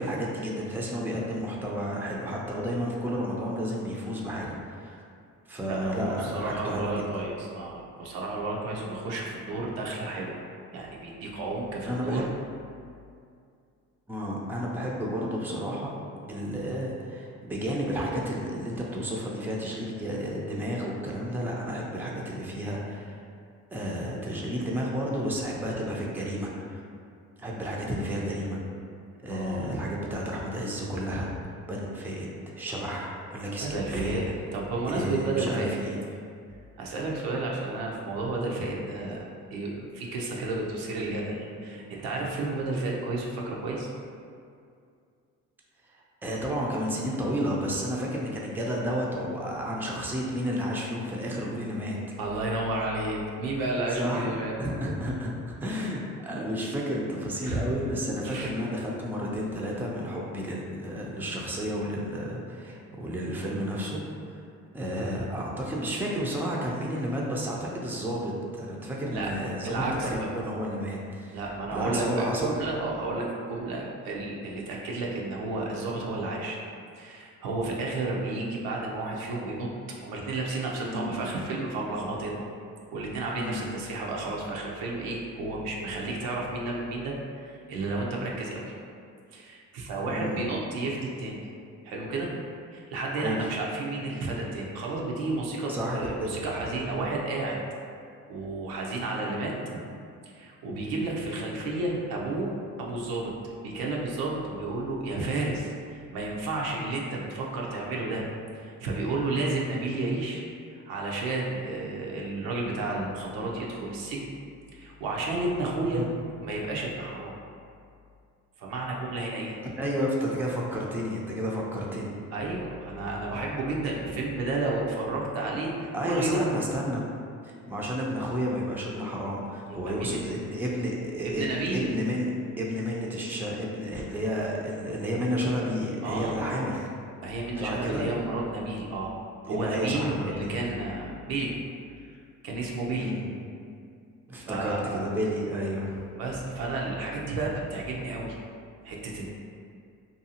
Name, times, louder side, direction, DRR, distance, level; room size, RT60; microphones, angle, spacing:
voice 1, 0.0-5.0 5.5-7.0 11.8-12.3 14.1-16.0 16.3-23.2 23.7-26.8 27.4-28.6 29.2-31.4 31.7-34.2 34.8-36.0 41.7-41.9 45.9-52.0 53.9-54.3 54.6-55.3 55.6-64.0 64.3-64.4 64.7-71.4 71.7-72.6 80.8-81.1 83.4-83.6 90.1-90.4 93.2-93.5 95.7-96.5 115.9-116.1 119.8-122.1 125.9-127.1 127.4-136.9 137.6-138.0 139.5-140.7 143.0-143.4 144.3-146.0, equal, 5° right, -3 dB, 0.4 m, -31 dB
voice 2, 5.6-10.4 10.7-12.3 29.3-29.7 33.6-35.7 36.8-39.2 39.5-43.9 52.2-54.5 57.4-57.6 58.2-58.5 69.1-69.3 69.6-70.3 71.3-76.6 76.9-82.5 82.9-88.7 89.3-91.4 91.8-92.3 92.7-97.6 98.3-99.5 100.2-102.5 102.8-103.3 103.6-108.3 108.6-110.4 110.7-114.3 114.7-116.0 116.4-117.4 118.6-119.6 122.3-126.4 129.7-130.3 131.3-131.9 136.0-136.4 137.2-139.1 139.5-141.5 142.1-142.2 142.4-143.1 144.4-145.0 146.2-148.4 148.8-149.3, right 2 dB, 80° right, -2 dB, 0.6 m, -32 dB
2.7 x 2.3 x 2.7 m, 2.3 s
supercardioid pair, 65°, 34 cm